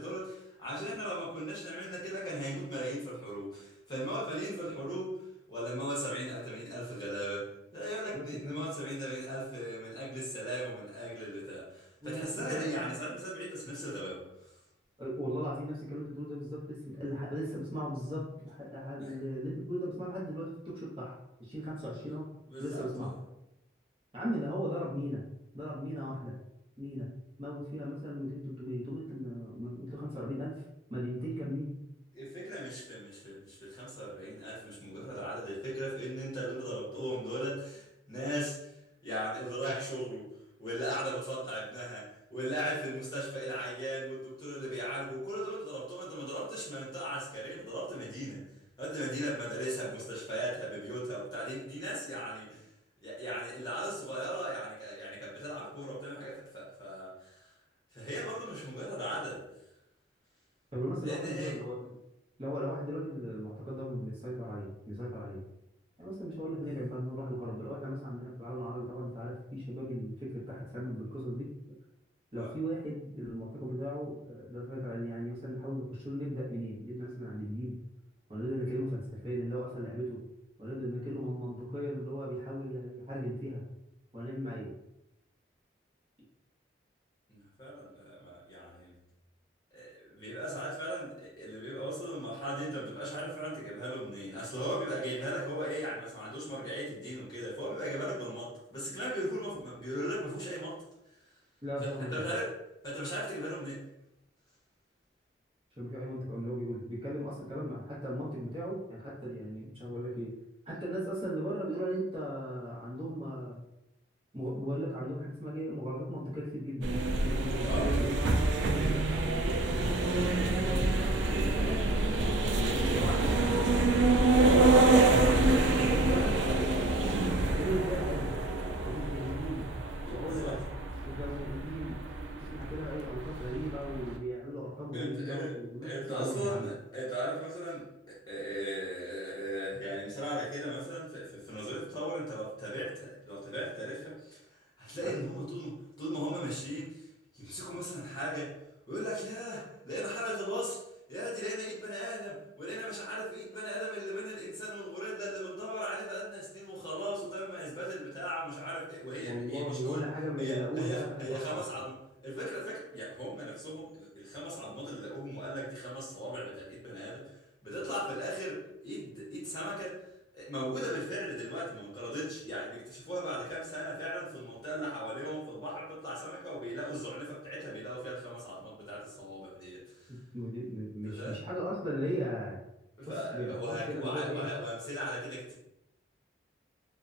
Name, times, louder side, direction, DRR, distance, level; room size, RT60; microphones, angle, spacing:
voice 1, 0.0-5.2 5.5-14.2 19.0-19.2 21.9-22.1 22.5-23.2 32.1-38.7 39.0-40.3 40.6-48.5 48.8-52.7 53.0-57.5 57.9-59.4 61.0-61.6 72.4-72.5 87.3-88.9 89.7-100.8 102.0-102.5 102.8-103.8 117.6-117.9 130.0-130.6 134.9-135.5 135.8-147.1 147.3-148.5 148.9-150.8 151.1-160.0 160.4-162.0 162.2-167.3 167.6-170.0 170.3-180.2 181.0-181.4 183.0-185.5, equal, 20° left, -7 dB, 0.8 m, -38 dB
voice 2, 8.1-8.6 12.0-12.8 15.0-22.2 22.6-23.1 24.1-25.2 25.5-26.3 26.8-27.1 27.4-30.5 30.9-31.7 60.7-61.7 62.4-65.4 66.0-71.5 72.3-77.8 78.3-80.2 80.6-83.6 84.1-84.7 101.6-102.2 105.8-110.3 110.7-113.6 114.3-116.9 117.2-119.8 120.1-121.8 122.5-123.6 124.1-125.1 125.5-126.9 127.3-128.3 128.8-129.7 130.1-130.6 131.0-132.0 132.4-136.7 145.0-145.2 159.2-161.6 180.1-182.6 183.3-184.5, equal, 30° right, -7 dB, 0.8 m, -37 dB
sound 1, 116.8-134.1, right 2 dB, 80° right, 0.3 m, -27 dB
2.7 x 2.1 x 2.4 m, 0.86 s
head